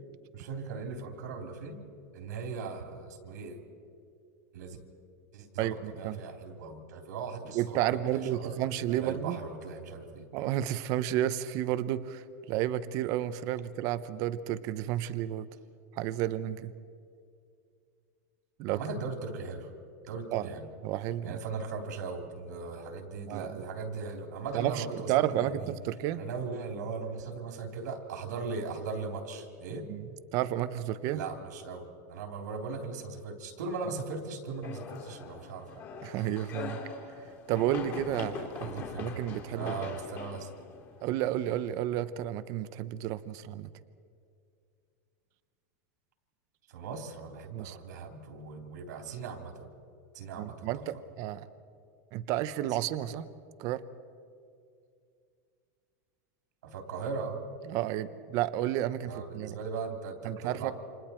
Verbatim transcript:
مش فاكر كان قايل لي في انقره ولا فين، ان هي اسمه ايه، لذيذه ايوه واكلها فاهم. فيها حلوه ومش عارف ايه، اه حتى وانت السمك عارف برضه، وحش ما اه، تفهمش ليه تلاقي برضه. البحر وتلاقي مش عارف ايه. اه ما تفهمش ليه، بس في برضه لعيبه كتير قوي مصريه بتلعب في الدوري التركي، ما تفهمش ليه برضه. حاجه زي اللي كده. لو عامة ت... الدوري التركي حلو، الدوري التركي اه حلو. هو يعني حلو. فانا خربشة والحاجات دي، لا اه الحاجات دي حلوه. عامة انا تعرفش لما كنت تعرف بسافر اماكن في انا تركيا؟ ناوي اللي هو لما اسافر مثلا كده احضر لي احضر لي ماتش ايه. مم. تعرف اماكن في تركيا؟ لا مش قوي، انا بقول لك لسه ما سافرتش، طول ما انا ما سافرتش طول ما انا ما سافرتش يبقى مش هعرف حاجه. ايوه فاهم. طب قول لي كده هي دي اكتر الفكره. اماكن بتحب. اه استنى بس. قول لي قول لي قول لي قول لي اكتر اماكن بتحب تزورها في مصر عامه. في مصر انا بحب مصر. اروح دهب و- ويبقى سينا عامه. سينا عامه ما انت تحفه. آه. انت عايش في العاصمه صح؟ القاهره. في القاهره اه. اه أيوة. لا قول لي اماكن في اه بالنسبه القاهره. لي بقى انت انت انت عارف بتطلع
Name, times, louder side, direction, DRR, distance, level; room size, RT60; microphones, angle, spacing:
voice 1, 0.3-1.8 2.1-3.6 4.5-4.8 5.3-8.6 9.0-10.3 18.7-19.7 20.1-20.7 21.2-25.7 26.1-29.9 31.1-35.9 38.6-40.5 46.7-49.7 50.1-50.8 56.6-57.4 59.1-60.7, right 4 dB, 85° right, 4 dB, 3.5 m, -39 dB
voice 2, 5.6-6.2 7.5-9.4 10.3-15.5 15.9-16.7 18.6-18.8 20.3-20.5 20.8-21.4 23.3-23.6 24.5-26.2 29.9-30.0 30.3-31.2 36.0-36.8 37.5-38.7 39.0-39.7 41.0-43.7 47.5-47.8 50.4-51.5 52.1-53.3 53.6-53.8 57.7-59.6 60.2-60.7, right 12 dB, 40° right, 14 dB, 0.8 m, -31 dB
sound 1, 34.6-41.7, left 5 dB, 30° left, 3.4 m, -42 dB
29.5 x 27.0 x 4.5 m, 2.4 s
supercardioid pair, 165°, 9 cm